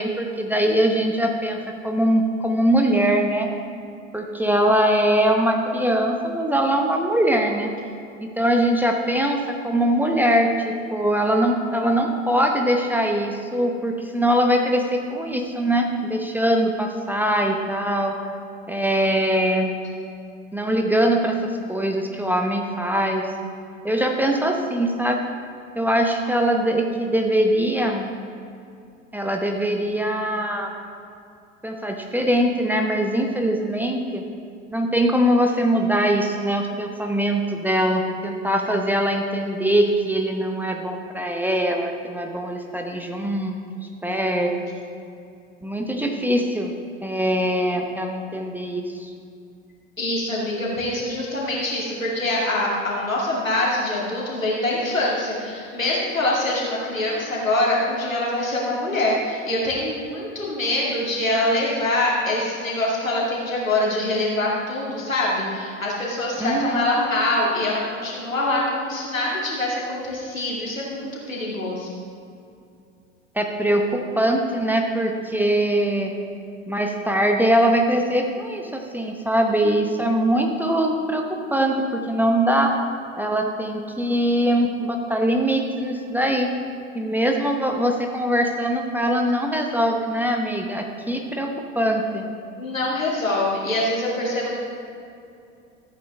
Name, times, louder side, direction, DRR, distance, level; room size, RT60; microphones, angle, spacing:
voice 1, 0.0-3.5 4.1-7.7 8.2-18.2 18.7-19.7 20.5-23.3 23.8-25.2 25.7-28.1 29.1-30.7 31.6-34.2 34.7-44.5 45.6-46.7 47.0-49.1 66.4-66.9 73.3-76.1 76.7-82.7 83.2-86.5 86.9-92.3, right 1 dB, 5° right, 2 dB, 0.8 m, -22 dB
voice 2, 50.0-71.9 92.6-94.6, left 1 dB, 85° left, -5 dB, 2.4 m, -24 dB
14.0 x 8.6 x 3.3 m, 2.5 s
figure-of-eight pair, 70°, 39 cm